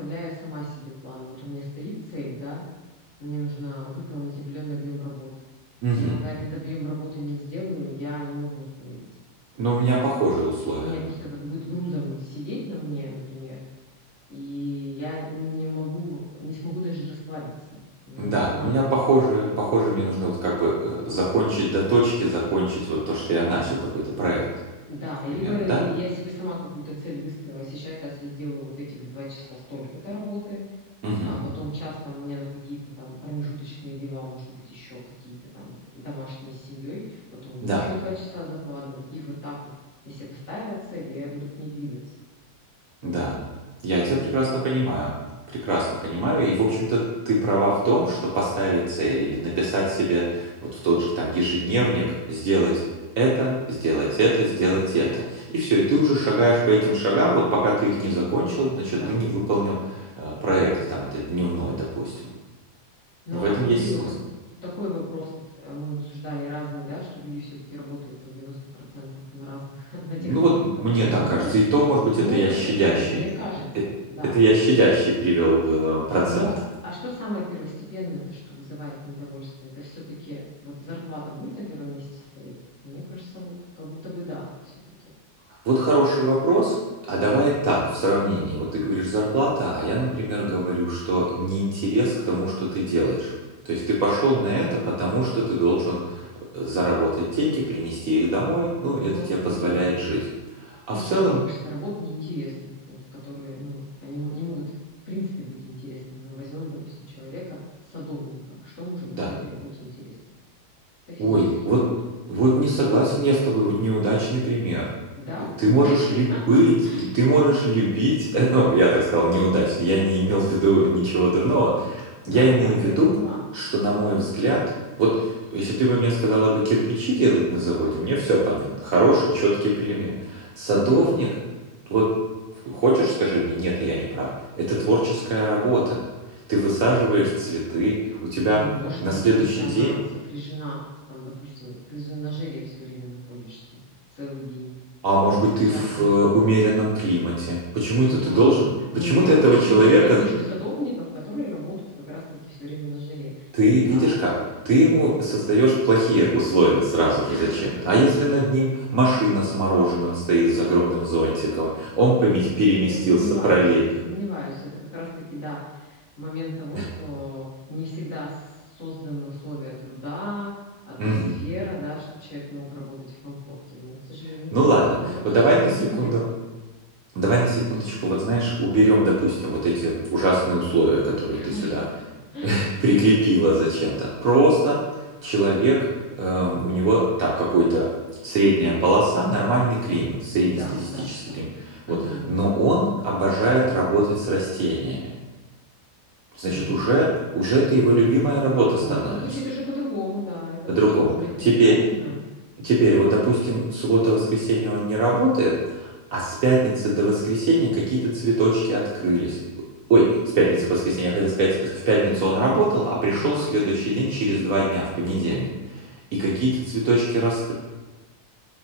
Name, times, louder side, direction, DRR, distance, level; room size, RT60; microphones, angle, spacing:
voice 1, 0.0-2.6 3.2-5.3 6.0-9.0 10.7-13.6 14.3-17.8 18.1-18.9 24.9-30.6 31.2-39.5 40.0-42.0 43.0-43.2 58.9-59.2 60.5-60.8 63.3-64.0 64.6-65.3 65.6-68.6 68.9-70.6 70.9-71.5 72.1-74.3 76.2-76.5 76.8-82.5 82.8-84.7 86.1-86.2 99.0-99.8 100.9-103.0 103.2-104.6 105.1-107.4 107.9-110.2 111.1-111.5 111.8-111.9 112.8-112.9 115.2-117.1 122.2-123.4 130.7-131.2 138.5-140.0 140.3-140.8 141.1-143.8 144.1-144.7 145.2-146.1 147.9-151.7 152.1-153.5 153.9-154.3 157.3-157.7 158.3-158.4 162.8-170.5 170.9-174.5 174.9-176.1 181.3-181.8 182.3-182.8 190.5-191.4 191.9-192.3 196.5-196.8 197.8-198.1 198.7-202.2 213.1-213.5, left 1 dB, 50° left, -8 dB, 1.3 m, -33 dB
voice 2, 5.8-6.2 9.6-10.9 18.2-24.5 25.4-25.8 31.0-31.5 37.6-37.8 43.0-43.4 43.8-45.1 45.6-52.8 53.2-62.1 63.3-64.0 70.2-70.5 70.8-73.2 74.3-76.5 85.6-86.8 87.1-93.3 93.6-96.2 96.5-99.1 99.4-100.2 100.6-101.4 109.2-109.3 111.2-111.8 112.3-114.9 115.6-123.1 123.5-124.6 125.0-131.3 131.9-132.1 132.7-134.3 134.5-136.0 136.5-138.6 139.0-139.9 145.0-148.7 149.0-150.2 153.5-154.3 154.6-163.8 166.8-166.9 171.0-171.3 174.5-176.2 177.1-181.8 182.4-184.8 185.2-185.8 186.2-187.9 188.2-192.0 192.3-195.1 196.3-197.1 197.3-199.1 200.7-201.1 201.4-201.7 202.6-209.4 209.9-217.5, right 1 dB, 70° right, -4 dB, 0.8 m, -21 dB
5.4 x 2.2 x 2.7 m, 1.2 s
omnidirectional pair, 1.8 m